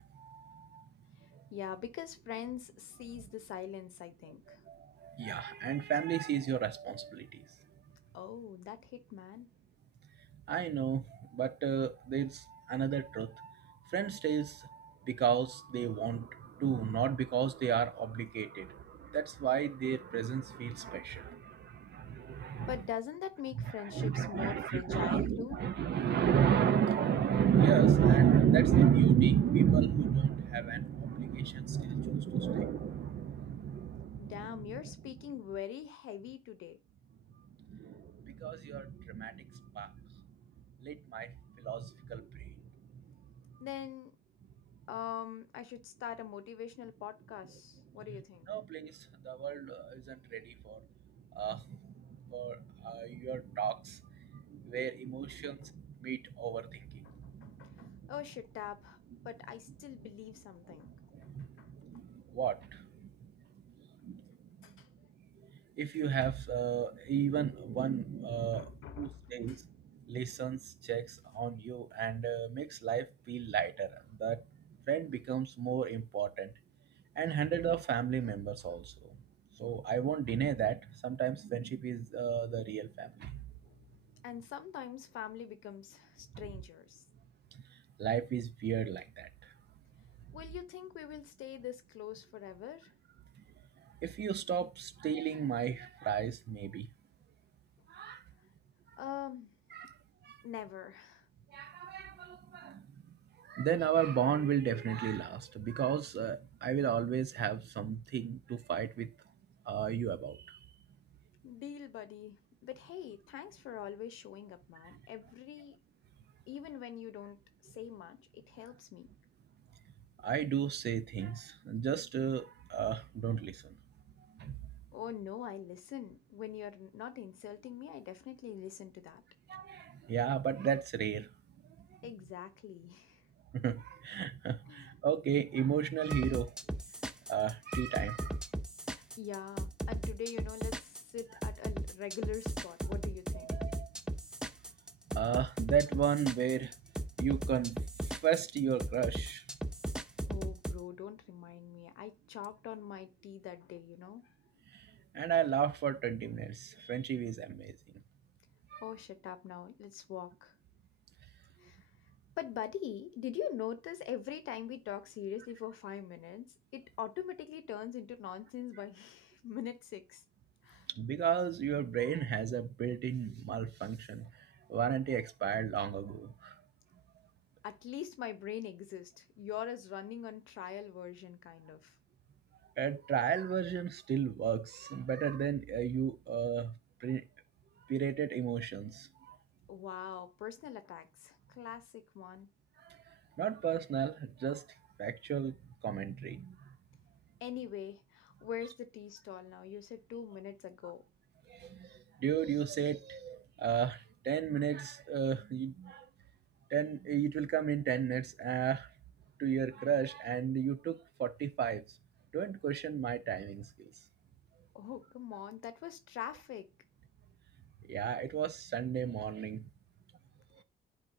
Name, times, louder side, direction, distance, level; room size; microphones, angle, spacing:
voice 1, 0.1-0.8 4.7-7.4 10.5-13.6 13.9-22.7 23.8-34.8 37.7-39.9 40.8-42.5 48.1-48.2 48.5-50.8 51.3-54.0 54.3-58.0 60.7-63.1 64.0-64.2 65.8-69.6 70.1-74.4 74.9-76.5 77.2-79.2 79.6-83.4 86.3-86.5 88.0-89.5 94.0-96.9 97.9-98.2 99.7-99.9 100.2-100.4 101.5-102.8 103.5-109.1 109.7-110.6 120.2-123.7 124.4-124.6 129.5-131.3 133.5-136.5 137.3-138.4 143.3-143.9 145.1-146.7 147.2-149.4 154.7-154.9 155.1-157.8 158.7-158.8 171.0-174.3 174.7-176.5 182.8-186.7 187.0-187.2 187.9-189.4 193.4-194.6 195.0-195.6 195.8-196.6 201.5-206.0 206.7-208.9 209.4-211.8 212.3-213.9 217.9-219.7, right 9 dB, 55° right, 0.8 m, -33 dB
voice 2, 1.5-4.6 8.1-9.5 22.6-25.6 34.2-36.8 43.6-44.1 44.9-48.5 55.3-55.7 57.0-59.0 59.2-60.9 61.2-61.3 61.6-61.7 64.6-64.9 68.5-69.6 83.6-83.8 84.2-87.0 90.3-92.9 99.0-99.5 100.4-101.2 111.4-115.8 116.5-117.4 117.7-119.1 124.9-129.2 132.0-133.2 134.7-134.9 138.9-143.6 150.3-154.3 158.8-160.5 161.6-161.8 162.4-170.2 170.6-170.9 177.6-181.9 189.7-192.5 197.4-201.0 214.7-216.7, left 11 dB, 85° left, 1.0 m, -43 dB
sound 1, 136.1-150.8, right 1 dB, 5° right, 0.6 m, -37 dB
10.5 x 4.4 x 2.7 m
cardioid pair, 90°, 20 cm